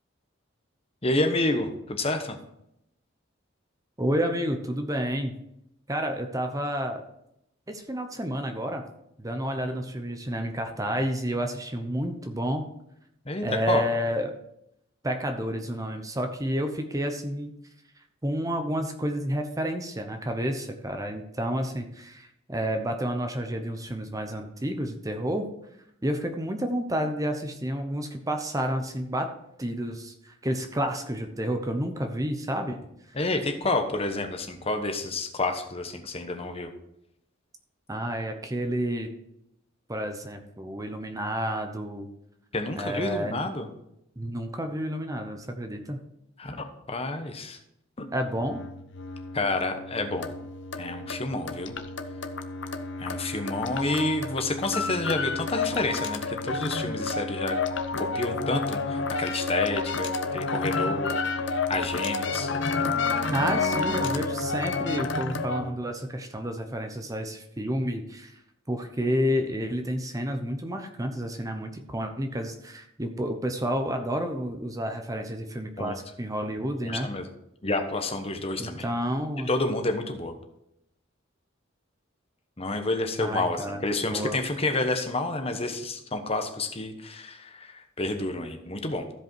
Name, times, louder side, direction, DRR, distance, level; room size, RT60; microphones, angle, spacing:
voice 1, 1.0-2.4 9.6-9.7 13.3-13.8 33.1-36.7 42.5-43.7 46.4-47.6 48.0-48.1 49.3-50.3 50.8-51.8 53.0-57.6 58.0-61.2 61.5-62.5 75.8-76.0 76.8-77.3 77.6-78.9 79.5-80.3 82.6-89.0, left 2 dB, 30° left, 5 dB, 1.1 m, -29 dB
voice 2, 4.0-5.4 5.9-7.0 7.7-8.8 9.2-12.7 13.4-14.3 15.0-17.5 18.2-25.5 26.0-29.3 29.6-32.8 37.9-39.1 39.9-42.1 42.8-43.4 44.2-46.0 48.1-48.6 63.3-68.4 68.7-77.1 78.6-79.5 83.2-83.8 84.1-84.4, equal, 15° right, 5 dB, 0.8 m, -30 dB
sound 1, 48.3-65.7, left 4 dB, 65° left, 0.8 m, -30 dB
14.5 x 5.3 x 4.6 m, 0.80 s
head